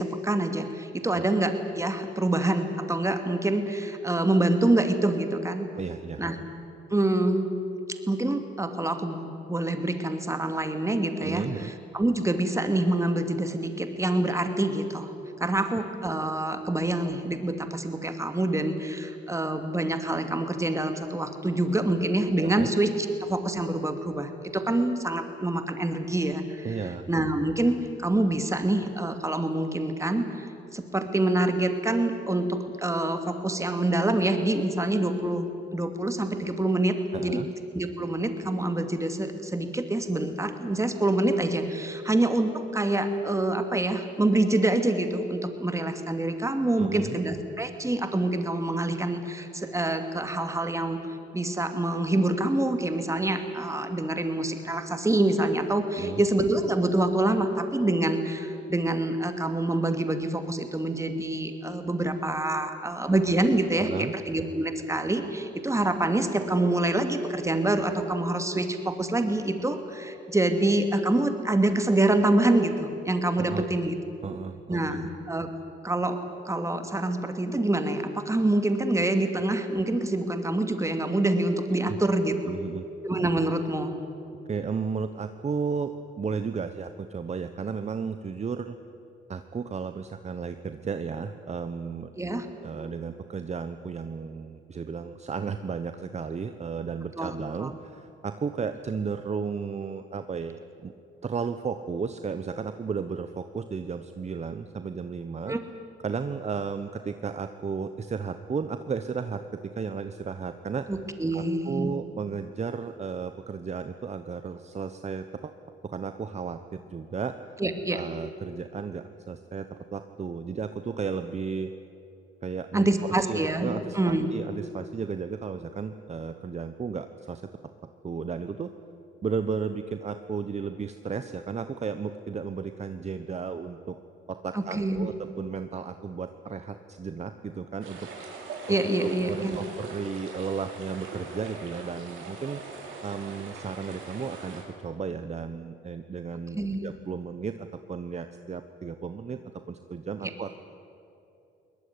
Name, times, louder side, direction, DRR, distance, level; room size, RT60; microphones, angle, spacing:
voice 1, 0.0-5.7 6.2-6.4 6.9-7.5 8.1-11.5 11.9-15.1 15.4-26.7 27.1-37.0 37.2-37.4 37.7-51.0 51.3-74.0 74.7-75.5 75.8-82.3 83.0-83.9 92.2-92.5 97.2-97.7 105.5-105.6 110.9-112.0 117.6-118.0 122.7-123.7 123.9-124.3 134.5-135.1 138.7-139.6 146.5-146.8, right 2 dB, 15° right, 7 dB, 2.5 m, -26 dB
voice 2, 5.7-6.4 11.2-11.7 22.4-22.7 26.6-27.1 37.1-37.5 46.8-47.2 56.0-56.2 63.8-64.1 73.4-73.8 74.2-75.0 81.7-82.0 82.5-82.8 84.5-88.8 89.3-92.1 92.6-100.9 101.2-105.6 106.0-110.9 111.3-115.5 115.8-117.4 117.9-121.7 122.4-127.5 128.0-128.7 129.2-134.0 134.3-138.1 138.7-149.4 149.7-150.5, right 5 dB, 35° right, 10 dB, 1.0 m, -34 dB
sound 1, 137.8-144.6, right 4 dB, 80° right, 5.4 m, -41 dB
22.0 x 19.0 x 9.7 m, 2.8 s
cardioid pair, 90°, 20 cm